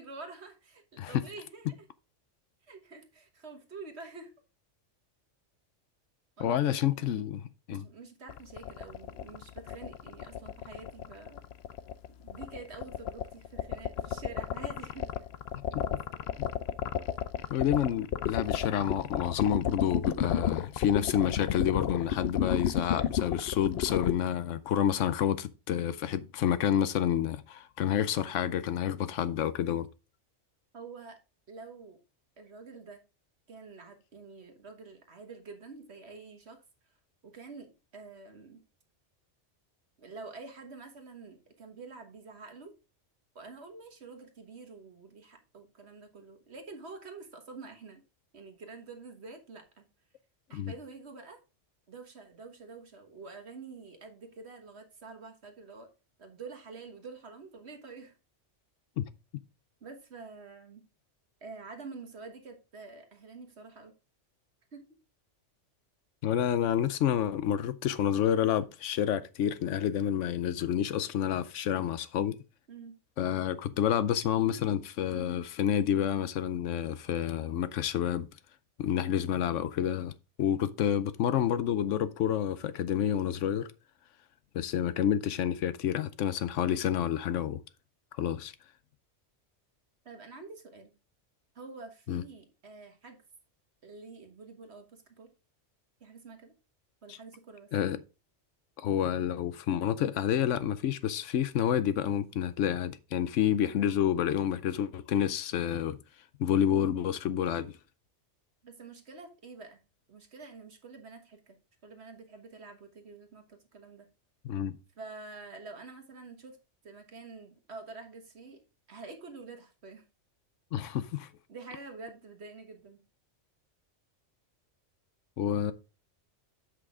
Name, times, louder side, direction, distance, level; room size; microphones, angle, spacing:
voice 1, 0.0-1.9 2.6-4.3 6.4-7.3 7.7-11.4 12.1-15.1 30.7-31.2 31.5-32.0 32.4-33.0 33.5-36.6 37.2-38.6 40.0-42.7 43.4-48.0 48.3-49.9 50.5-51.4 51.9-55.9 56.2-58.2 59.8-60.8 61.4-63.9 64.7-64.8 72.7-73.0 90.1-90.9 91.6-93.2 93.8-95.3 96.0-96.5 97.0-97.7 108.6-109.8 110.1-111.6 111.8-114.1 115.0-116.6 116.8-118.6 118.9-120.0 121.5-123.0, right 4 dB, 65° right, 1.7 m, -47 dB
voice 2, 6.4-7.4 7.7-7.8 15.5-16.0 17.5-29.9 50.5-50.7 59.0-59.1 66.2-72.4 73.2-78.3 78.8-80.1 80.4-83.7 84.5-87.6 88.2-88.5 92.1-92.2 97.1-97.2 97.7-98.0 98.8-106.0 106.4-107.8 114.4-114.8 120.7-121.3 125.4-125.7, left 10 dB, 90° left, 1.0 m, -29 dB
sound 1, 8.3-24.1, left 9 dB, 65° left, 0.8 m, -31 dB
8.0 x 6.2 x 3.6 m
omnidirectional pair, 1.2 m